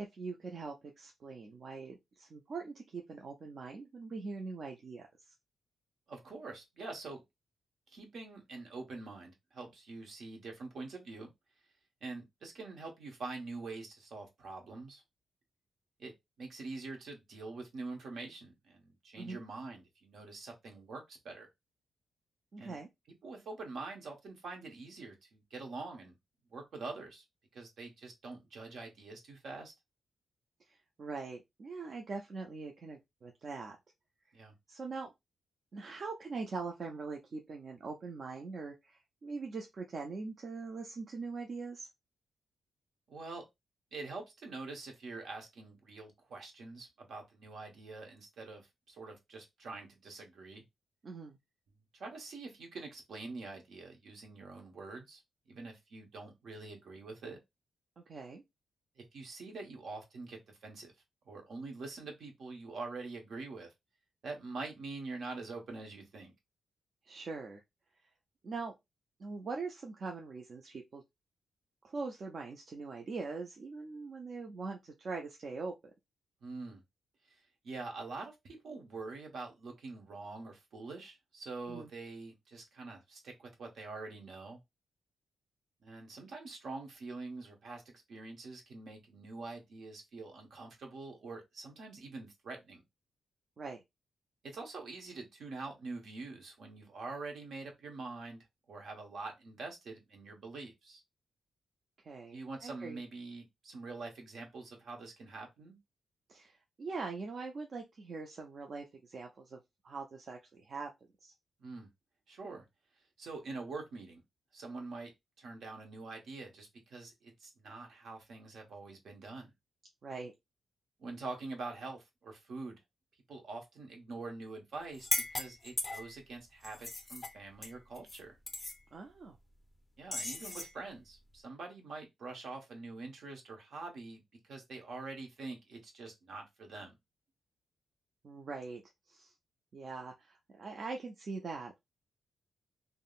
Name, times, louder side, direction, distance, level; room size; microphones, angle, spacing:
voice 1, 0.0-5.1 19.2-19.4 22.5-22.9 30.7-33.8 34.7-35.1 35.7-41.9 51.0-51.4 58.0-58.4 67.0-67.6 68.4-68.7 69.2-71.0 71.8-75.7 81.7-81.9 93.6-93.8 102.0-103.0 106.3-109.6 109.8-110.9 111.2-111.3 120.0-120.3 128.9-129.4 138.2-138.8 139.1-139.3 139.7-141.8, right 4 dB, 45° right, 0.4 m, -42 dB
voice 2, 6.1-7.2 7.9-11.3 12.0-15.0 16.0-16.1 16.4-21.5 22.6-22.8 23.2-26.2 26.5-27.2 27.5-29.7 34.3-34.5 43.1-43.4 43.9-50.6 51.9-55.2 55.5-57.4 59.0-60.9 61.2-63.7 64.2-66.3 76.4-76.8 77.3-84.6 85.8-92.8 94.5-98.4 98.7-101.0 102.3-105.8 111.6-111.9 112.3-112.7 113.2-114.2 114.5-115.1 115.4-119.5 121.0-122.8 123.3-128.4 130.0-137.0, right 3 dB, 65° right, 0.9 m, -45 dB
sound 1, 124.9-126.2 126.6-128.2 128.5-128.8 130.1-130.7, left 2 dB, 20° left, 0.4 m, -37 dB
3.5 x 2.0 x 2.3 m
cardioid pair, 125°, 0 cm